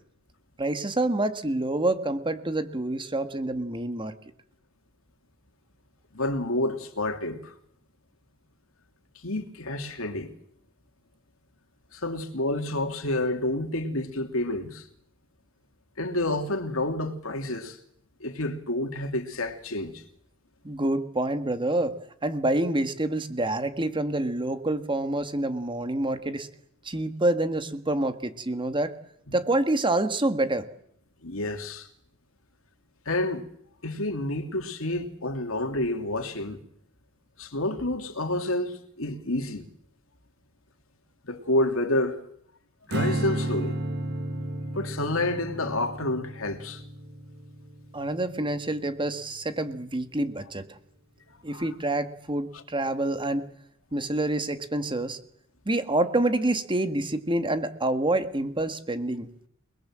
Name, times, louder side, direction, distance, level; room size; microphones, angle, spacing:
voice 1, 0.6-4.1 20.6-21.9 22.2-26.5 26.9-28.9 29.3-30.7 47.9-50.7 51.4-53.5 53.9-55.2 55.7-59.3, right 2 dB, 25° right, 1.8 m, -27 dB
voice 2, 6.1-7.5 9.1-10.3 11.9-14.9 16.0-17.8 18.2-20.0 29.3-29.4 31.2-31.9 33.0-33.5 33.8-36.6 37.4-39.7 41.2-42.2 42.9-43.8 44.7-46.8 51.5-51.7 52.5-52.6, left 1 dB, 75° left, 2.9 m, -29 dB
Strum, 42.9-49.3, right 1 dB, 50° right, 1.7 m, -33 dB
29.5 x 21.0 x 7.6 m
head